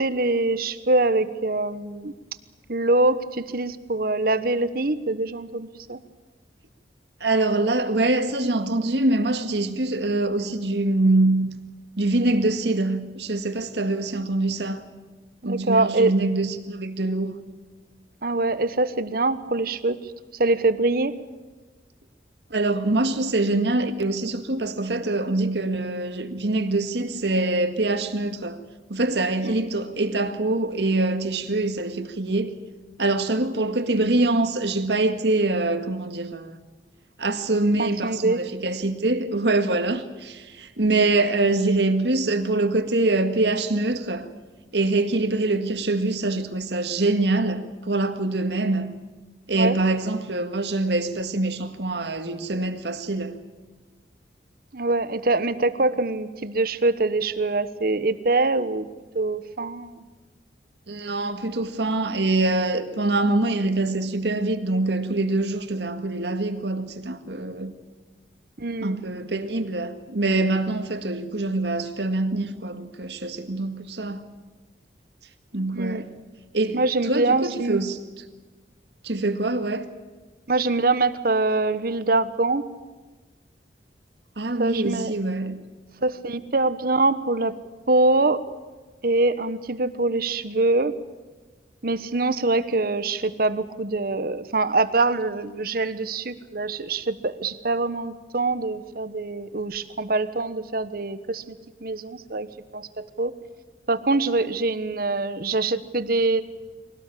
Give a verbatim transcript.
les cheveux avec euh, l'eau que tu utilises pour euh, laver le riz. T'as déjà entendu ça? Alors là, ouais, ça j'ai entendu, mais moi j'utilise plus euh, aussi du, du vinaigre de cidre. Je sais pas si tu avais aussi entendu ça. Donc tu D'accord. mélanges du Et vinaigre de cidre avec de l'eau. ah ouais, et ça c'est bien pour les cheveux, tu trouves? Ça les fait briller? Alors moi je trouve que c'est génial et aussi surtout parce qu'en fait euh, on dit que le vinaigre de cidre c'est pH neutre. En fait ça rééquilibre et ta peau et euh, tes cheveux et ça les fait briller. Alors je t'avoue que pour le côté brillance, j'ai pas été euh, comment dire euh, assommée par son Transcendé. efficacité. Ouais voilà. Mais euh, je dirais plus pour le côté euh, pH neutre et rééquilibrer le cuir chevelu, ça j'ai trouvé ça génial pour la peau de même. Et par Ouais. exemple, euh, moi j'arrive à espacer mes shampoings euh, d'une semaine facile. Ouais. Et t'as, mais t'as quoi comme type de cheveux? T'as des cheveux assez épais ou plutôt fins? Non, plutôt fin. Et euh, pendant un moment, il régressait super vite, donc euh, tous les deux jours, je devais un peu les laver, quoi. Donc c'était un peu, un Hmm. peu pénible. Mais maintenant, en fait, euh, du coup, j'arrive à super bien tenir, quoi. Donc euh, je suis assez contente pour ça. Donc ouais. Hmm. Moi Et j'aime toi, du bien coup, tu fais aussi. aussi, tu fais quoi, ouais? Moi j'aime bien mettre euh, l'huile d'argan. Ah Ça je oui, mets. aussi, ouais. Ça c'est hyper bien pour la peau et un petit peu pour les cheveux. Mais sinon c'est vrai que je fais pas beaucoup de. Enfin à part le, le gel de sucre là, je, je fais pas. J'ai pas vraiment le temps de faire des. Ou je prends pas le temps de faire des cosmétiques maison. C'est vrai que j'y pense pas trop. Par contre j'aurais- j'ai une. euh, J'achète que des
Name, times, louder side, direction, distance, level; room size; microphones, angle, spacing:
voice 1, 0.0-2.1 2.7-6.0 15.4-16.1 18.2-20.0 20.4-21.1 29.4-29.6 37.8-38.4 49.5-49.8 54.7-58.9 59.1-60.0 68.6-69.0 75.7-76.0 76.7-77.8 80.5-82.6 84.6-85.1 86.0-87.5 87.9-88.4 89.0-90.9 91.8-101.6 101.8-103.3 103.9-106.4, right 2 dB, 55° right, 1.2 m, -24 dB
voice 2, 7.2-11.5 12.0-14.8 15.4-17.3 22.5-28.6 28.9-32.6 33.0-36.6 37.2-44.3 44.7-49.0 49.5-53.4 60.9-67.7 68.8-74.2 75.5-76.1 76.5-78.0 79.0-79.9 84.4-85.6, right 2 dB, 70° right, 1.9 m, -24 dB
23.5 x 18.0 x 8.6 m
head